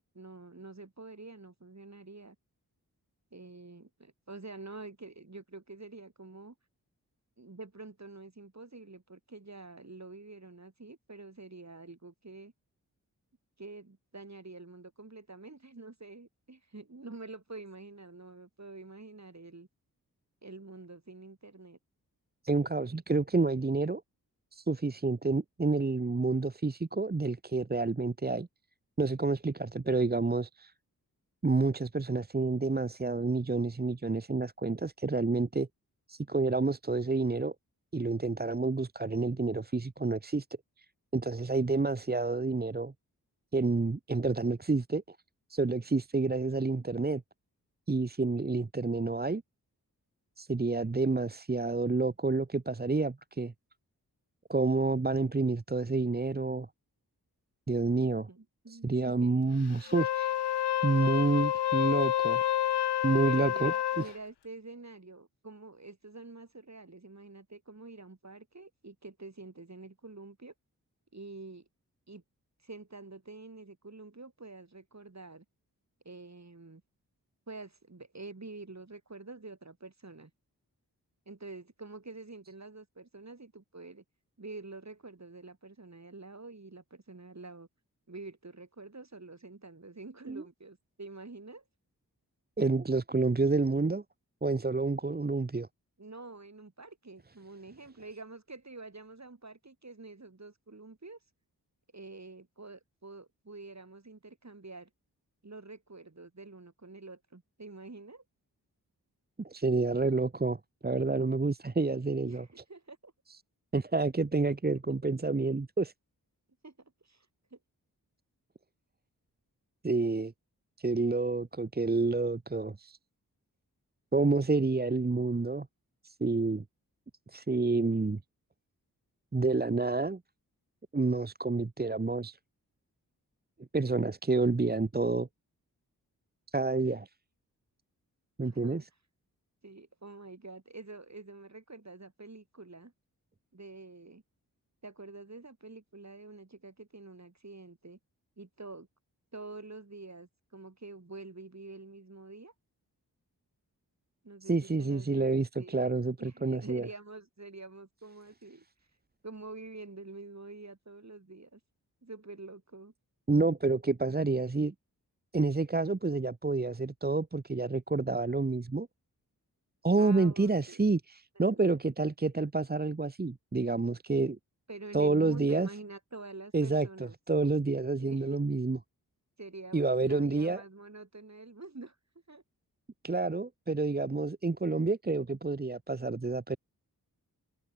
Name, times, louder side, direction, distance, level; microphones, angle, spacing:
voice 1, 0.1-2.4 3.3-6.5 7.4-12.5 13.6-19.7 20.4-21.8 58.0-58.9 59.2-59.4 63.3-70.5 71.1-71.7 72.1-72.2 72.6-75.4 76.0-76.8 77.5-80.3 81.3-84.0 84.4-87.7 88.1-91.6 96.0-101.2 101.9-104.9 105.4-108.2 112.2-113.1 114.4-114.5 114.9-115.0 116.6-117.3 117.5-117.6 138.4-138.9 139.6-142.9 143.5-144.2 144.8-148.0 148.4-148.9 149.3-152.5 154.2-155.8 156.2-158.6 159.2-161.6 162.0-162.9 170.0-170.8 171.5-171.6 174.7-177.2 178.0-178.4 179.4-182.0 182.3-182.4, right 3 dB, 45° right, 5.7 m, -47 dB
voice 2, 22.4-24.0 24.5-28.5 29.0-30.7 31.4-35.7 36.1-37.5 37.9-40.5 41.1-42.9 43.5-45.2 45.5-47.2 47.9-49.4 50.4-53.5 54.5-56.7 57.7-58.3 58.7-60.3 60.8-62.4 63.0-63.7 90.3-90.4 92.6-94.0 94.4-95.7 109.4-112.5 113.3-113.4 113.7-115.9 119.8-120.3 120.8-123.0 124.1-125.7 126.0-126.6 127.3-128.2 129.3-130.2 130.9-132.4 133.7-135.3 136.5-137.1 138.4-138.8 154.5-156.9 163.3-164.7 165.3-168.9 169.8-174.4 174.9-175.7 176.5-178.8 179.7-180.6 183.0-186.6, right 3 dB, 25° right, 0.9 m, -29 dB
Wind instrument woodwind instrument, 59.8-64.1, left 11 dB, 90° left, 0.6 m, -29 dB
cardioid pair, 40°, 39 cm